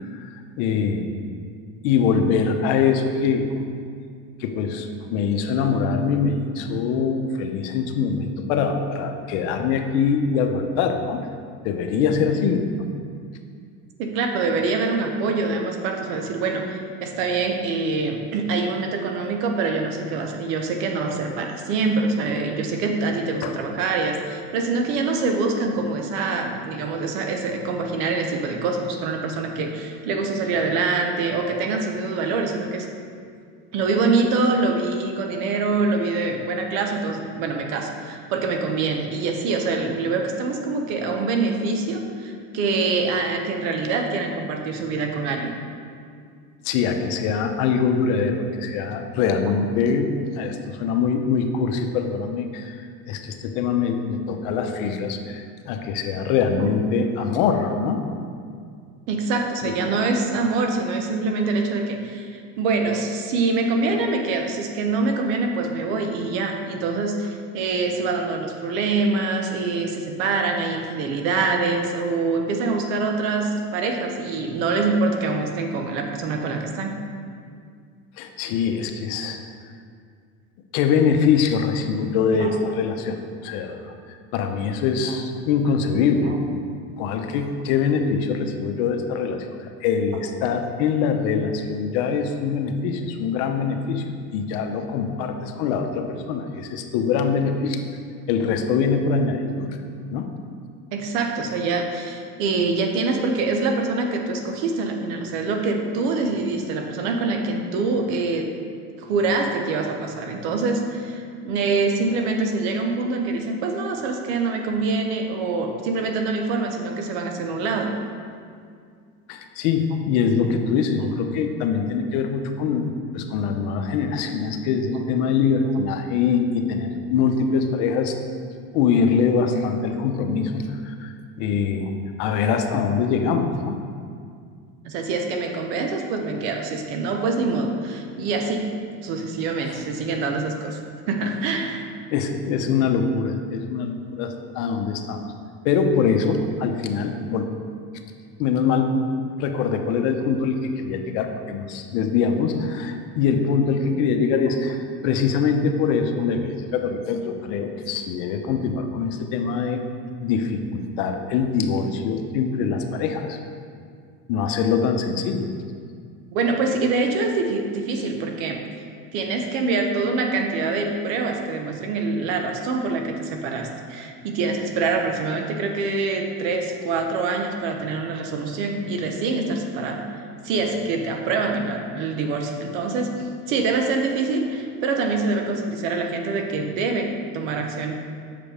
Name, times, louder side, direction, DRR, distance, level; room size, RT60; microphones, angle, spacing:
voice 1, 0.1-1.1 1.8-3.5 4.4-11.2 11.6-12.6 23.4-23.5 46.6-58.0 59.6-59.7 78.2-79.4 80.7-86.7 87.0-94.1 94.3-97.8 98.3-99.7 100.1-100.3 119.3-128.2 128.7-131.1 131.4-131.9 132.2-133.8 139.7-139.8 142.1-145.2 145.6-147.5 148.4-149.0 149.4-159.8 160.2-163.4 164.3-165.5, left 6 dB, 75° left, 5 dB, 0.9 m, -23 dB
voice 2, 14.0-32.9 33.7-45.5 59.1-76.9 82.3-82.5 86.3-86.4 100.9-108.5 109.0-117.9 134.8-140.8 141.1-141.9 166.3-168.6 169.1-180.2 180.4-187.9, right 3 dB, 85° right, 4 dB, 1.1 m, -25 dB
7.6 x 5.1 x 5.0 m, 2.2 s
supercardioid pair, 110°, 33 cm